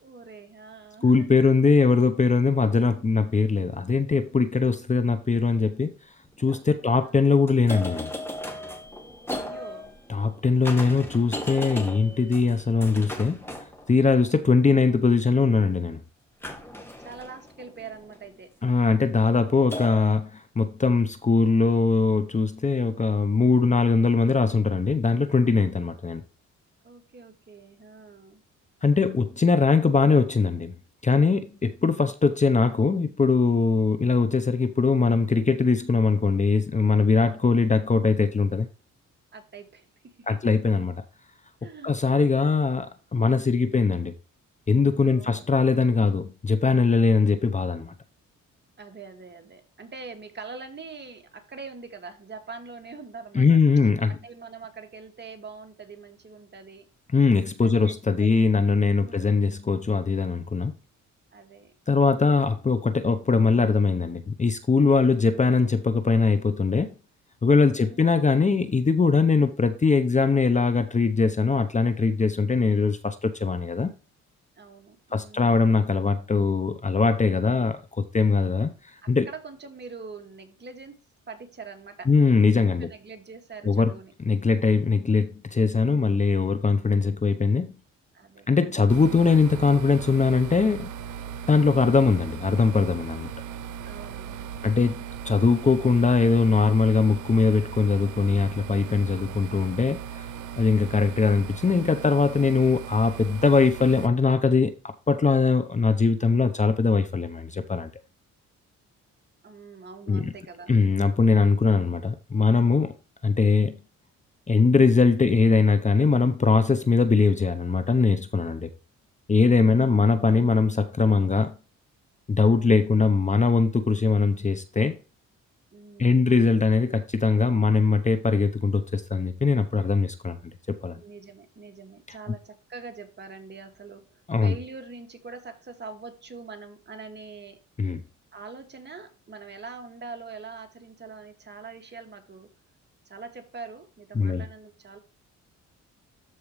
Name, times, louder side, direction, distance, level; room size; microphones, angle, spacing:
voice 1, 0.0-1.5 6.8-7.3 9.3-10.0 17.0-18.5 26.8-28.4 37.2-37.5 39.3-40.4 41.6-42.0 43.4-43.9 45.0-45.5 48.8-53.5 54.1-56.9 57.6-58.3 59.0-59.7 61.3-61.7 67.6-68.3 74.6-75.8 79.0-81.0 81.3-82.1 82.6-84.1 88.1-88.5 93.8-94.7 109.4-110.7 122.5-122.8 125.7-126.3 131.0-134.1 134.4-137.6 138.3-142.5 143.1-145.0, right 4 dB, 35° right, 2.1 m, -43 dB
voice 2, 1.0-5.9 6.4-8.1 10.1-13.4 13.9-16.0 18.6-26.2 28.8-30.7 31.0-38.7 40.3-40.9 41.8-44.1 44.7-47.9 53.3-54.1 57.1-60.7 61.9-66.9 67.4-73.9 75.1-78.7 79.1-79.3 82.1-82.9 83.6-83.9 84.3-87.7 88.5-90.9 91.5-93.3 94.6-95.0 95.2-100.3 100.6-104.7 105.1-107.9 110.1-110.3 110.7-112.9 113.2-113.8 114.5-118.7 119.3-121.5 122.3-125.0 126.0-130.4 130.7-131.0 134.3-134.5 137.8-138.0 144.1-144.4, left 4 dB, 25° left, 0.9 m, -21 dB
sound 1, 5.6-5.7 6.2-6.6 7.5-14.4 16.4-18.4 19.7-20.2, left 1 dB, 10° left, 2.2 m, -37 dB
sound 2, 88.9-104.1, right 8 dB, 85° right, 0.9 m, -38 dB
13.0 x 4.7 x 3.2 m
cardioid pair, 90°, 30 cm